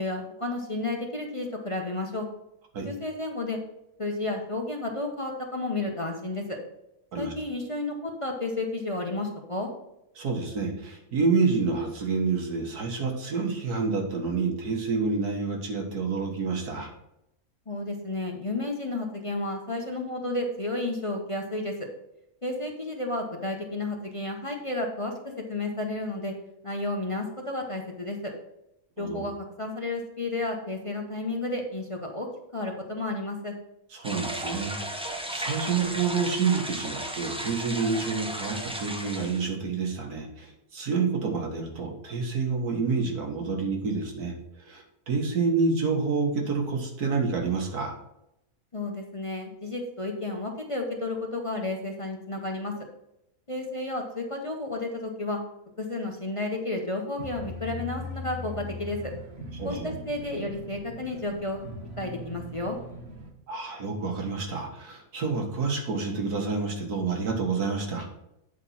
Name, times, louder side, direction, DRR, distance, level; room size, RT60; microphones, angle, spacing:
voice 1, 0.0-2.3 2.8-3.6 4.0-6.6 7.2-9.7 17.7-21.7 22.4-25.1 25.5-26.3 26.6-28.3 29.0-29.3 29.6-33.5 48.7-52.7 53.5-55.4 55.8-59.1 59.6-61.6 62.0-62.8, left 2 dB, 25° left, 1 dB, 0.9 m, -32 dB
voice 2, 10.2-16.9 29.0-29.2 33.9-47.9 59.5-59.9 63.5-68.1, right 4 dB, 85° right, 1 dB, 2.0 m, -28 dB
sound 1, 34.0-39.4, right 1 dB, 10° right, 0.4 m, -35 dB
sound 2, 57.2-63.3, left 1 dB, 45° right, 1.4 m, -40 dB
8.8 x 4.2 x 5.8 m, 0.84 s
omnidirectional pair, 1.6 m